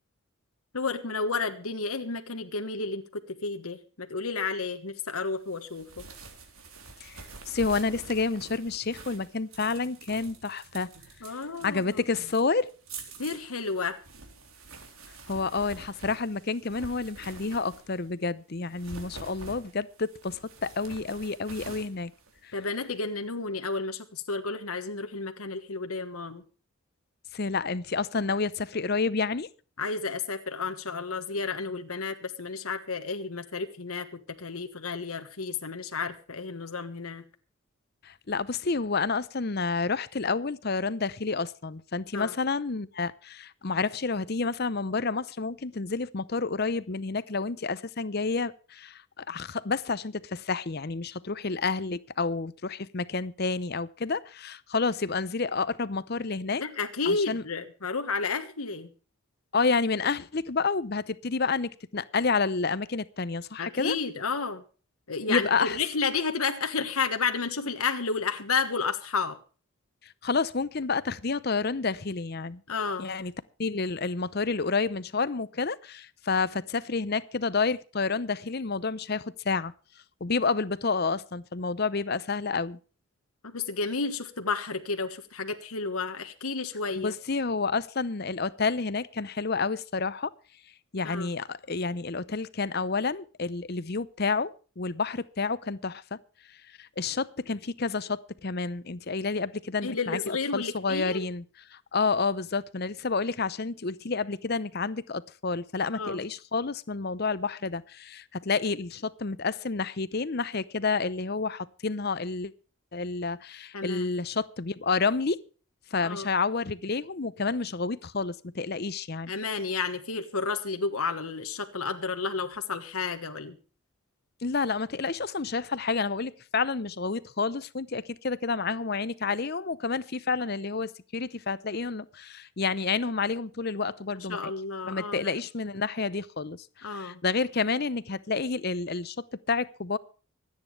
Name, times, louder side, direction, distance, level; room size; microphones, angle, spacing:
voice 1, 0.7-6.0 11.2-12.0 13.2-14.0 22.5-26.4 29.8-37.3 42.1-42.3 56.6-58.9 63.6-64.6 65.1-69.4 72.7-73.1 83.4-87.1 91.0-91.3 99.8-101.3 105.9-106.2 113.7-114.1 116.0-116.3 119.3-123.6 134.1-135.3 136.8-137.2, left 4 dB, 85° left, 1.4 m, -31 dB
sound 1, 5.5-18.1 18.6-22.9, right 3 dB, 75° right, 3.5 m, -47 dB
voice 2, 7.5-10.9 11.6-12.7 15.3-22.1 22.4-22.5 27.3-29.5 38.0-56.6 57.1-57.4 59.5-64.0 65.3-65.8 70.2-72.6 73.0-73.3 73.6-79.7 80.2-82.8 87.0-90.3 90.9-94.5 94.8-96.0 96.8-101.4 101.7-112.5 112.9-115.4 115.9-119.3 124.4-134.4 134.9-140.0, left 4 dB, 45° left, 0.7 m, -29 dB
25.0 x 9.6 x 3.3 m
head